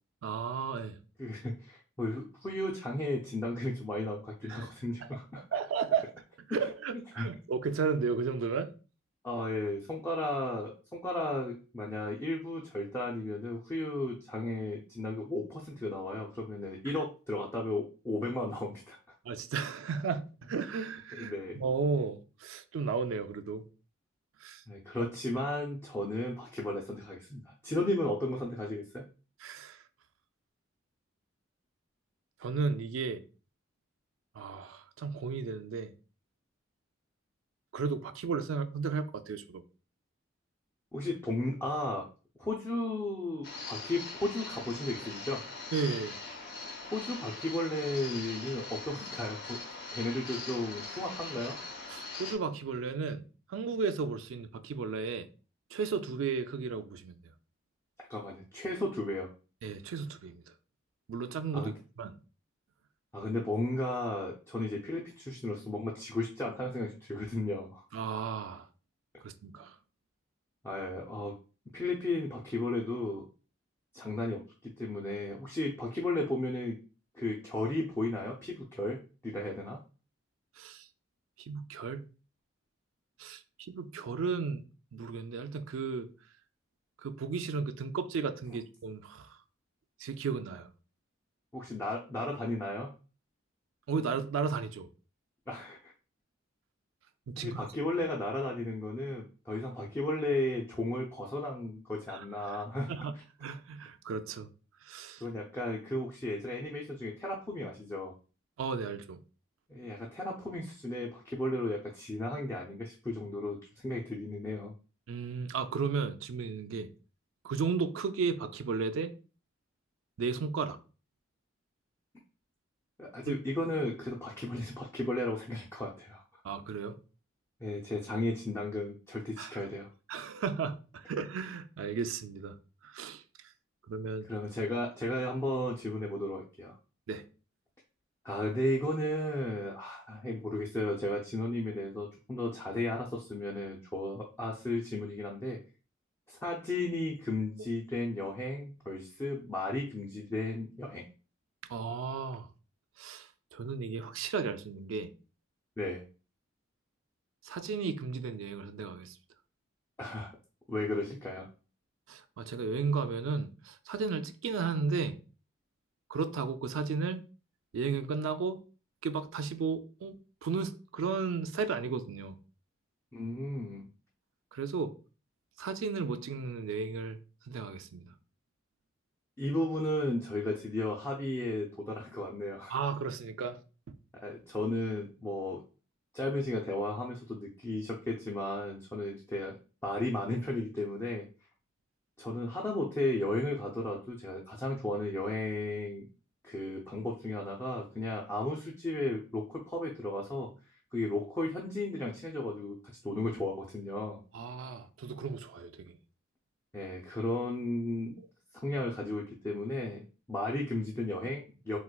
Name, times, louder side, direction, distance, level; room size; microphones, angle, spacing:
voice 1, 0.2-1.0 4.5-4.7 5.5-6.1 6.5-8.7 19.2-23.6 24.4-24.6 25.0-25.1 29.4-29.8 32.4-33.2 34.4-35.9 37.7-39.6 45.7-46.2 51.9-53.2 53.5-55.3 55.7-57.2 59.6-60.4 61.1-62.1 67.9-68.7 69.2-69.7 80.6-80.9 81.5-82.1 83.2-83.4 83.7-84.6 84.9-86.1 87.0-89.4 90.0-90.7 93.9-94.9 97.3-97.7 102.1-102.6 102.9-103.1 103.4-104.5 104.9-105.2 108.6-109.2 115.1-116.9 117.4-119.1 120.2-120.8 123.2-123.3 126.4-127.0 129.4-129.6 130.1-132.6 132.8-133.2 133.9-134.3 137.1-137.2 151.7-152.5 153.0-155.1 157.4-159.2 162.1-165.2 166.1-167.2 167.7-168.6 169.0-172.4 174.5-174.9 175.6-177.2 177.5-178.1 182.7-183.6 183.9-184.0 204.3-206.0, right 5 dB, 80° right, 0.4 m, -34 dB
voice 2, 1.2-5.6 7.2-7.3 9.2-19.0 21.2-21.6 24.7-29.1 40.9-42.1 42.4-45.5 46.9-49.6 49.9-51.6 58.1-59.3 61.5-61.8 63.1-67.8 69.1-69.2 70.6-71.4 71.7-73.3 73.9-76.8 77.1-79.8 91.5-93.0 95.5-95.9 97.4-102.9 105.2-108.1 109.7-114.7 123.0-126.2 127.6-129.9 134.3-136.7 138.2-145.6 146.3-151.0 155.8-156.0 160.0-160.3 160.7-161.5 173.1-173.9 179.4-182.8 184.1-185.6 186.1-189.6 189.8-191.3 192.2-196.1 196.4-200.5 200.9-202.8 203.0-204.2 206.7-208.2 208.5-211.8, left 1 dB, 15° left, 0.4 m, -34 dB
sound 1, 43.4-52.3, left 3 dB, 55° left, 0.7 m, -42 dB
4.1 x 2.4 x 2.2 m
head